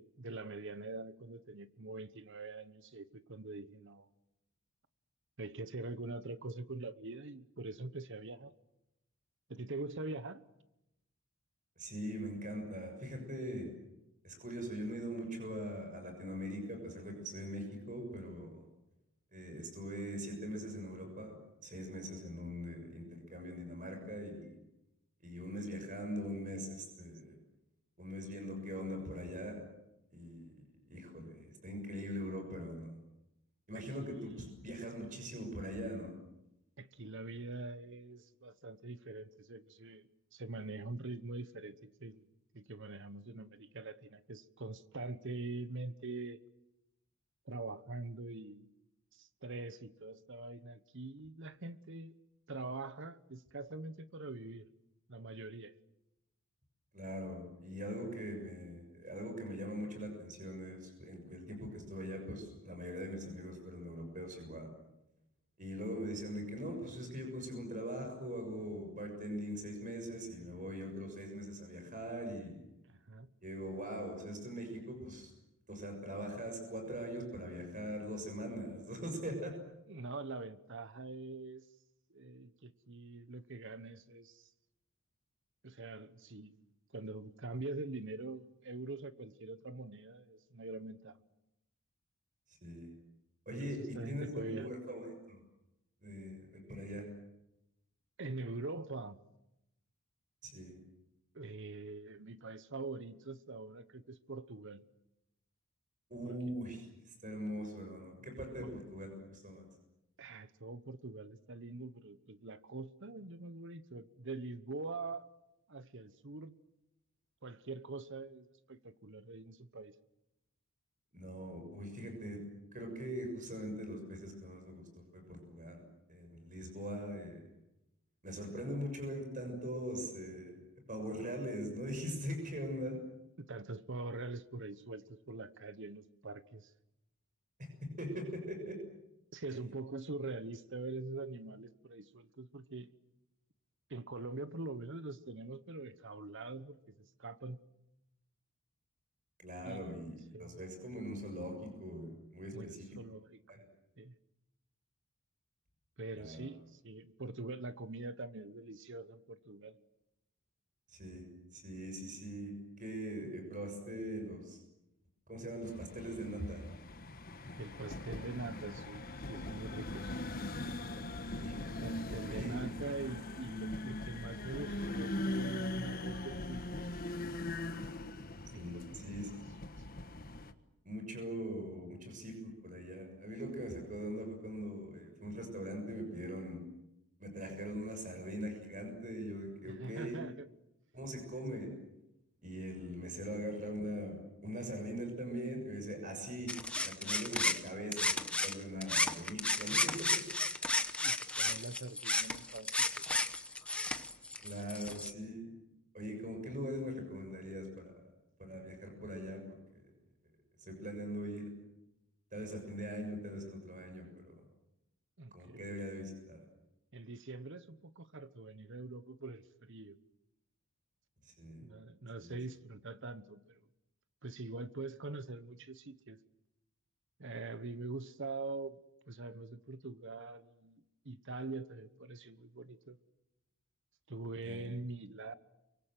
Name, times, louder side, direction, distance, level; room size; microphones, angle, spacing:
voice 1, 0.0-4.1 5.4-8.5 9.5-10.4 33.7-34.5 36.8-40.0 40.3-42.3 42.5-46.4 47.5-48.7 49.1-52.2 52.5-54.7 55.1-55.7 72.9-73.3 79.9-81.7 82.1-84.5 85.6-86.6 86.9-91.2 93.5-94.7 98.2-99.2 101.3-104.8 106.2-106.4 108.6-108.8 110.2-115.3 115.7-116.6 117.4-119.9 133.4-136.7 139.3-142.9 143.9-147.6 149.6-150.0 150.3-150.6 152.5-153.6 154.0-154.1 156.0-159.8 167.6-170.2 171.8-176.8 178.5-179.4 189.6-190.5 201.0-203.0 215.2-215.7 216.9-220.0 221.6-223.6 224.2-226.2 227.2-228.8 229.1-230.8 231.0-233.0 234.1-235.3, right 3 dB, 55° right, 1.1 m, -44 dB
voice 2, 11.8-13.7 14.2-18.6 19.3-21.4 21.6-24.6 25.2-27.3 28.0-29.6 30.1-30.6 30.9-33.0 33.7-36.1 56.9-64.7 65.6-72.6 73.4-75.3 75.7-79.5 92.6-92.9 93.5-95.4 96.0-97.1 100.4-100.8 106.1-106.9 107.2-109.6 121.1-122.4 122.7-124.8 125.1-127.5 128.2-130.6 130.9-133.0 138.0-138.8 149.4-150.1 150.4-152.8 153.5-153.6 156.1-156.5 160.9-161.2 161.5-162.5 162.8-164.6 165.3-166.6 171.4-172.6 178.6-179.4 180.9-186.6 187.2-190.2 190.9-191.7 192.4-196.5 196.8-200.1 204.4-205.5 205.9-208.0 208.4-209.4 209.7-209.8 210.6-211.5 212.3-214.4 215.3-216.4 221.3-221.7 222.2-222.4 234.4-234.6, equal, 35° right, 6.9 m, -42 dB
sound 1, 165.6-180.5, left 1 dB, 40° left, 1.4 m, -41 dB
sound 2, 196.5-198.6 198.8-205.1, left 2 dB, 5° left, 1.0 m, -33 dB
29.0 x 24.0 x 7.7 m
head